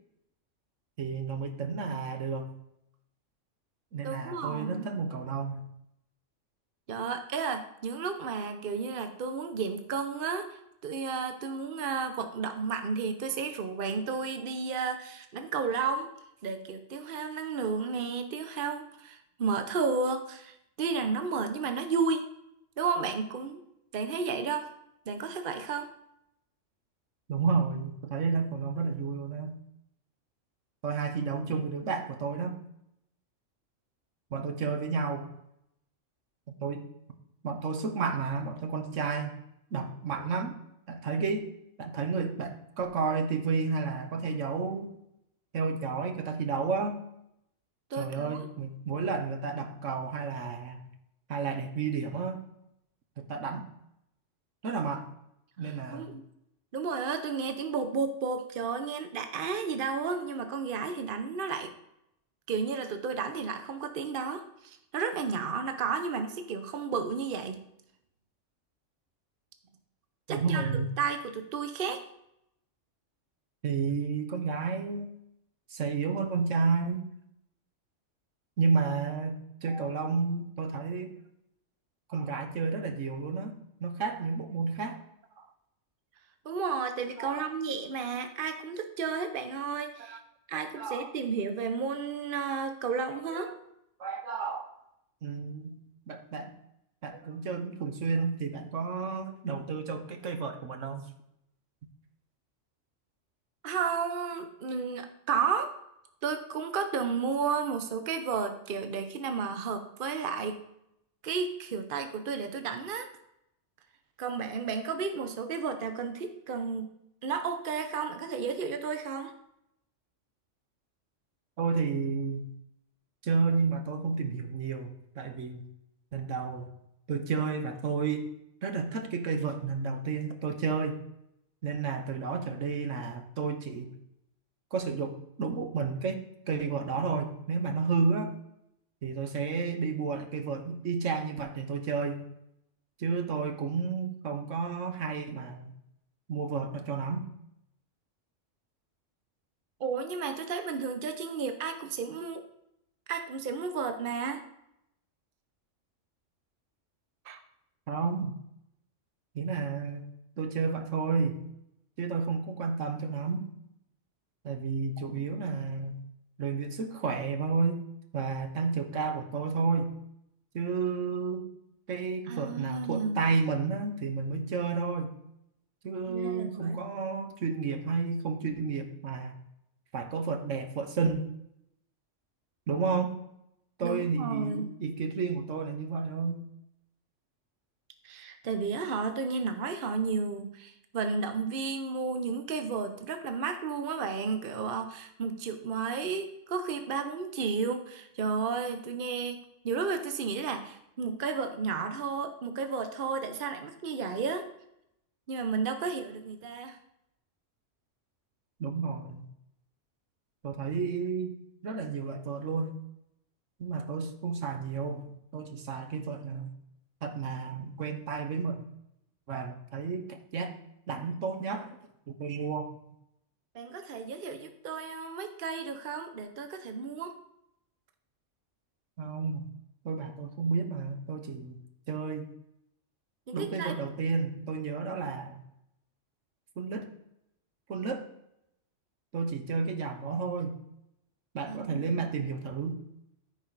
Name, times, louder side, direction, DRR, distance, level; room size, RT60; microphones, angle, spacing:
voice 1, 1.0-2.6 3.9-5.7 27.3-29.6 30.8-32.6 34.3-35.3 36.6-36.9 37.4-39.4 39.7-40.6 40.9-41.5 41.8-44.9 45.5-47.0 48.0-50.9 51.3-52.4 53.2-53.7 54.6-55.1 55.6-56.1 70.3-70.9 73.6-75.1 75.7-77.0 78.6-81.1 82.1-85.0 85.4-85.5 87.2-87.5 90.0-90.2 90.8-91.1 93.3-93.6 94.0-94.8 95.2-95.8 96.1-96.5 97.0-101.1 121.6-122.5 123.2-125.6 126.1-126.7 127.1-128.3 128.6-131.0 131.6-134.0 134.7-138.3 139.0-142.3 143.0-145.7 146.3-147.3 157.9-158.4 159.3-160.1 160.4-161.4 162.0-163.5 164.4-166.0 166.4-167.8 168.1-170.0 170.5-171.5 171.9-175.2 175.8-179.4 179.9-181.3 182.7-183.2 183.8-186.4 208.6-209.3 210.4-211.3 211.6-212.8 213.6-216.5 217.0-218.6 219.3-220.5 220.9-221.8 222.1-222.7 229.0-229.5 229.8-231.6 231.9-232.3 233.3-235.5 236.6-236.9 237.7-238.1 239.1-240.6 241.3-242.8, right 5 dB, 80° right, 7 dB, 1.4 m, -31 dB
voice 2, 4.0-4.9 6.9-16.1 16.4-22.2 22.8-23.6 23.9-24.7 25.1-25.9 47.9-48.4 55.9-56.2 56.7-61.7 62.5-67.6 70.3-70.7 71.0-72.0 79.7-79.8 86.4-90.2 90.5-93.5 103.6-105.7 106.2-110.6 111.2-113.1 114.2-116.9 117.2-119.3 149.8-152.4 153.1-154.4 157.3-157.4 165.2-165.3 172.3-173.2 176.1-176.8 183.8-184.7 188.0-204.5 205.3-206.8 223.5-227.2 233.3-233.7 241.5-242.1, right 5 dB, 50° right, 7 dB, 0.9 m, -32 dB
14.0 x 5.0 x 4.0 m, 0.80 s
omnidirectional pair, 1.3 m